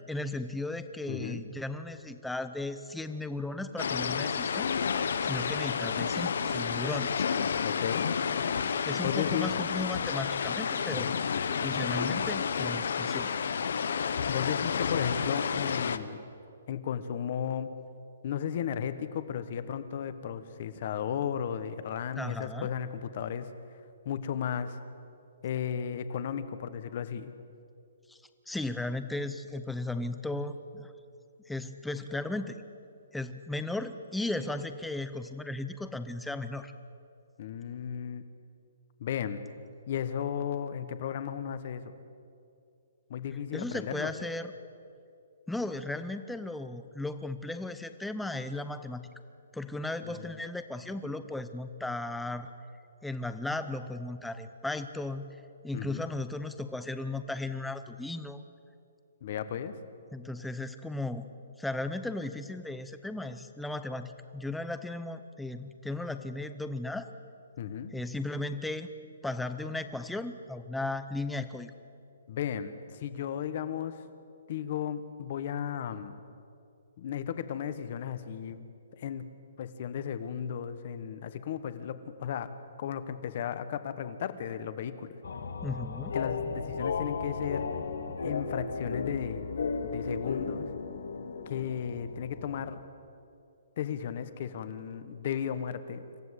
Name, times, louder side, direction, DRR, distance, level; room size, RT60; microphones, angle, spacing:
voice 1, 0.1-7.2 8.9-11.1 11.6-13.4 22.2-22.7 28.1-28.2 28.5-30.9 31.5-32.6 33.1-36.7 43.5-44.5 45.5-49.1 49.5-52.5 53.0-55.2 55.6-58.4 60.1-61.3 61.6-67.1 67.9-68.9 69.2-71.7 85.6-86.1, left 2 dB, ahead, 10 dB, 0.6 m, -36 dB
voice 2, 1.1-1.4 7.6-8.1 9.0-9.6 10.9-11.2 14.3-16.2 16.7-17.7 18.2-23.5 24.0-24.8 25.4-27.3 37.4-38.2 39.0-39.4 39.9-41.9 43.1-44.1 50.0-50.3 55.7-56.1 59.2-59.7 67.6-67.9 72.3-74.0 74.5-76.1 77.0-78.6 78.9-79.3 79.6-82.5 82.8-85.2 86.1-87.7 88.2-89.4 89.8-90.7 91.4-92.8 93.8-96.1, left 8 dB, 35° left, 12 dB, 1.2 m, -35 dB
sound 1, 3.8-16.0, left 6 dB, 60° left, 1.0 m, -30 dB
sound 2, 85.2-92.7, left 5 dB, 80° left, 1.9 m, -35 dB
26.5 x 15.5 x 8.3 m, 2.5 s
hypercardioid pair, 175°, 0 cm